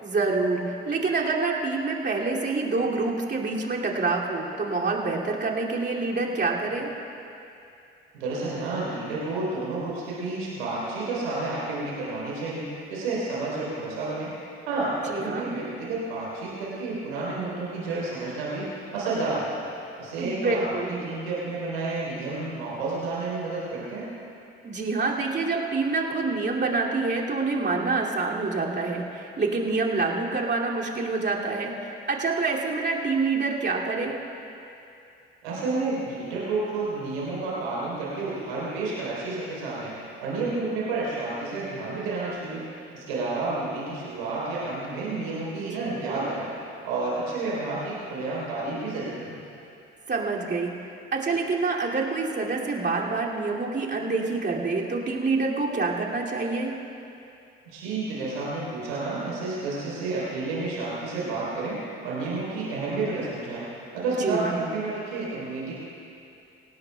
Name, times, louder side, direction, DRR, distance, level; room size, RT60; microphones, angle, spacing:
voice 1, 0.0-6.9 15.1-15.5 20.2-20.9 24.6-34.2 46.1-46.3 50.1-50.7 51.1-56.7 64.2-64.6, right 3 dB, 35° right, -3 dB, 2.5 m, -27 dB
voice 2, 8.1-14.3 14.6-19.7 20.0-24.1 35.4-46.5 46.8-49.4 57.7-63.7 63.9-65.7, right 3 dB, 85° right, -6 dB, 3.8 m, -30 dB
23.5 x 18.0 x 2.3 m, 2.6 s
hypercardioid pair, 50°, 29 cm